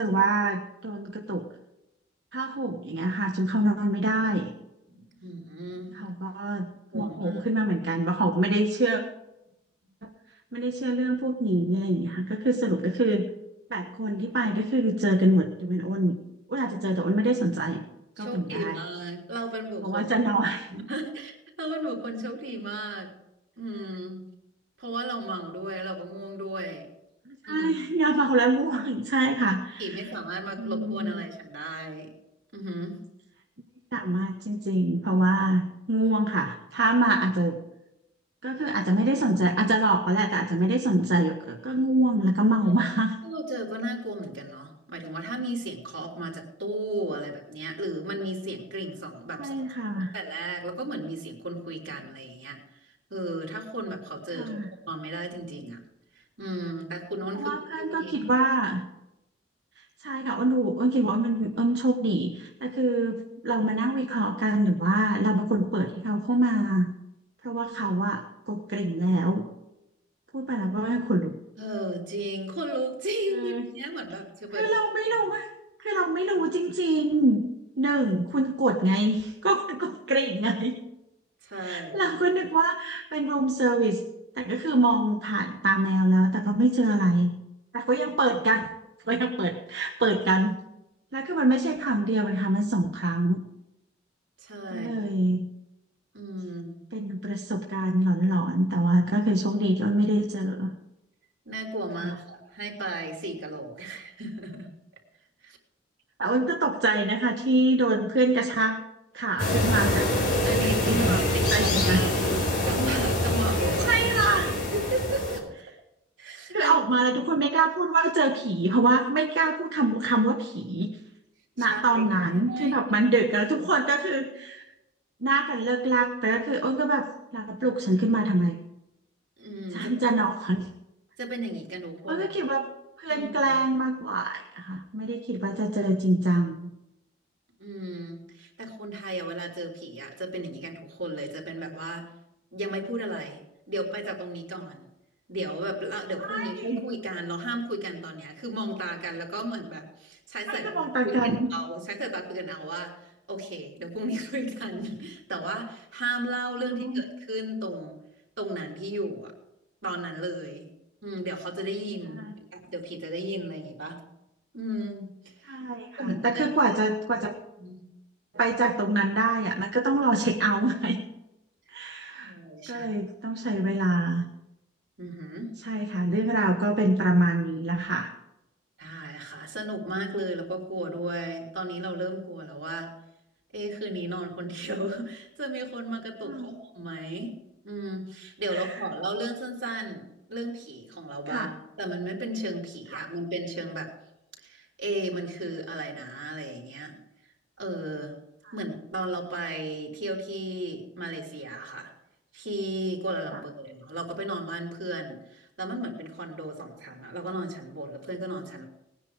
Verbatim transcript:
หรือว่าโดนกระตุกผ้าห่มอย่างเงี้ยค่ะจนเขานอนไม่ได้ อืมเขาก็โมโหห่วงมากขึ้นมาเหมือนกันว่าเขาไม่ได้เชื่อ ไม่ได้เชื่อเรื่องพวกนี้อะไรอย่างเงี้ยค่ะก็คือสรุปก็คือแปดคนที่ไปก็คือเจอกันหมดยกเว้นอ้นอ้นอาจจะเจอแต่อ้นไม่ได้สนใจก็โชคดีเป็นได้มากเราเป็นบุเพราะคว่าจะนน อน เราเป็นบุคคลโชคดีมากอืมเพราะว่าเราเมาด้วยเราก็ง่วงด้วยใช่อืมยาเมาแล้วง่วงใช่ค่ะผีไม่สามารถมารบกวนอะไรฉันได้อือหือสามารถจริงๆเพราะว่าง่วงค่ะถ้ามาอาจจะก็คืออาจจะไม่ได้สนใจอาจจะหลอกก็แหละแต่อาจจะไม่ได้สนใจก็ก็ง่วงแล้วก็เมามากถ้าเราเจอก็น่ากลัวเหมือนกันเนาะหมายถึงว่าถ้ามีเสียงเคาะออกมาจากตู้อะไรแบบเนี้ยหรือมันมีเสียงกริ่งสองแบบใช่สองค่ะตั้งแต่แรกแล้วก็เหมือนมีเสียงคนคุยกันอะไรอย่างเงี้ยเออถ้าคนแบบเขาเจอเขาคงนค่ะอนไม่ได้จริงๆอ่ะอืมแต่คุณโน้เพราะนคือโชว่าเพื่อนก็คดีคิดว่า ใช่ค่ะอ้นรู้อ้นคิดว่ามันอ้นโชคดีแต่คือเรามานั่งวิเคราะห์กันหรือว่าเราเป็นคนเปิดให้เขาเข้ามาเพราะว่าเขาอะกดกริ่งแล้วพูดไปแล้วก็ขนลุกเออจริงคนลุกจริงคืออย่างเงี้ยเหมือนแบบเชอไปบอกคือเราไม่รู้ว่าคือเราไม่รู้จริงๆหนึ่งคุณกดไงก็คุณกดกริ่งไงใช่เราก็นึกว่าเป็น room service แต่ก็คือมองผ่านตาแมวแล้วแต่ก็ไม่เจออะไรแต่ก็ยังเปิดกันก็ยังเปิดเปิดกัน แล้วคือมันไม่ใช่ครั้งเดียวมันทำมาสองครั้งใช่ก็เลยอืม เป็นประสบการณ์หลอนๆแต่ว่าก็คือโชคดีที่ไม่ได้เจอน่ากลัวมากค่ะค่ะให้ไปสี่กะโหลก แต่อ้นก็ตกใจนะคะที่โดนเพื่อนกระชากขาขึ้นมาจากอันนี้คือความติดใจเหมือนกันจังหวะจังหวะหัวเราะใช่ค่ะคือออกมาแล้วทุกคนไม่กล้าพูดว่าเจอผีเพราะว่าไม่กล้าพูดคำคำว่าผีณใช่ตอนนั้นใช่ที่แบบมันดึกแล้วทุกคนก็คือหน้ากันเลิกลักแต่ก็คืออ้นก็แบบเราปลุกฉันขึ้นมาทำไมอืมจะฉันจะนอน จะเป็นอย่างนี้กันทุกคนเลยอ้นก็คิดว่าเพื่ออืมนแกล้งมากกว่าอะค่ะไม่ได้คิดว่าจะเจอจริงจังอืมแต่คนไทยอะเวลาเจอผีอะจะเป็นอย่างนี้กันทุกคนเลยจะเป็นแบบว่ายังไม่พูดอะไรเดี๋ยวไปจากตรงนี้ก่อนเดี๋ยวแบบละเดี๋ยวพรุ่งใช่นี้ค่อยคุยกันเราห้ามคุยกันตอนเนี้ยคือมองตากันแล้วก็เหมือนแบบใช้สายตาก็จะมองตาคุยกันกันเอาใช้สายตาคุยกันเอาว่าโอเคเดี๋ยวพรุ่งนี้คุยกันแต่ว่าห้ามเล่าเรื่องที่เกิดขึ้นตรงตรงนั้นที่อยู่อะตอนนั้นเลยอืมเดี๋ยวเขาจะได้ยินใช่เดี๋ยวผีจะได้ยินอะไรอย่างงี้ปะอืมใช่ค่ะแต่คือกว่าจะกว่าจะไปจากตรงนั้นได้อะมันก็ต้องรอเช็คเอาท์ไงใช่ก็ใช่เลยต้องใช้เวลาอือหือ ใช่ค่ะเรื่องราวก็เป็นประมาณนี้ละค่ะได้ค่ะสนุกมากเลยแล้วก็กลัวด้วยตอนนี้เราเริ่มกลัวแล้วว่าเอ๊ะคืนนี้นอนคนเดียวจะมีคนมากระตุกผ้าห่มไหมอืมเดี๋ยวเราขอเล่าเรื่องสั้นๆเรื่องผีของเราบ้าค่ะงแต่มันไม่เป็นเชิงผีค่ะอ่ะมันเป็นเชิงแบบเอะมันคืออะไรนะอะไรอย่างเงี้ยเออเหมือนตอนเราไปเที่ยวที่มาเลเซียค่ะที่กัวลาลัมเปอร์เลยเนาะเราก็ไปนอนบ้านเพื่อน แล้วมันเหมือนเป็นคอนโดสองชั้นอะเราก็นอนชั้นบนแล้วเพื่อนก็นอนชั้น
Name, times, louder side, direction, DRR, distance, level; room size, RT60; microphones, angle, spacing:
voice 1, 0.0-1.5 2.3-4.5 6.0-9.0 10.0-10.1 10.5-13.3 13.7-16.2 16.5-17.8 18.2-18.8 19.8-20.7 27.3-30.1 30.6-31.3 33.9-35.6 35.9-37.6 38.4-43.1 49.4-50.1 54.3-54.7 57.3-58.8 60.0-66.9 67.4-69.4 70.3-71.3 73.3-73.7 74.5-75.5 75.8-77.4 77.8-80.8 81.6-84.0 84.4-87.3 87.7-88.7 89.1-90.6 91.1-93.4 94.7-95.5 96.9-100.7 102.0-102.1 106.2-108.8 109.1-110.1 110.9-111.2 111.5-112.0 113.8-114.5 116.5-120.9 121.6-124.6 125.2-127.1 127.3-128.6 129.7-130.7 132.1-132.7 133.0-136.7 146.2-146.8 150.5-151.5 156.6-157.0 162.2-162.3 165.5-167.3 168.3-171.0 171.7-172.3 172.7-174.2 175.6-178.1 186.2-186.6 188.5-188.8 191.3-191.5 192.9-193.0, right 2 dB, 65° right, 2 dB, 1.2 m, -25 dB
voice 2, 4.9-6.0 6.9-7.4 18.2-20.1 20.7-23.1 23.6-24.2 24.8-26.9 27.5-27.7 29.8-32.1 32.5-33.0 42.6-42.8 43.2-49.6 50.1-52.6 53.1-54.6 54.9-55.8 56.4-58.1 71.6-74.7 75.0-75.3 76.3-76.5 81.4-82.1 94.4-94.9 96.1-96.7 101.4-104.7 105.4-105.6 110.4-112.1 112.6-114.1 114.7-115.4 116.2-116.8 121.6-122.9 129.4-129.9 131.2-132.3 133.1-133.5 137.6-142.1 142.5-143.4 143.7-144.8 145.3-158.0 158.4-159.3 159.8-160.7 161.0-162.2 162.5-164.0 164.5-165.6 166.0-166.4 167.6-167.8 172.2-172.9 175.0-175.5 178.8-182.9 183.5-187.4 187.6-193.9 194.4-197.0 197.6-198.2 198.5-201.9 202.3-208.7, right 1 dB, 90° right, -1 dB, 3.5 m, -34 dB
sound 1, 109.4-115.4, left 1 dB, 50° left, 5.3 m, -25 dB
20.0 x 10.0 x 4.9 m, 0.88 s
head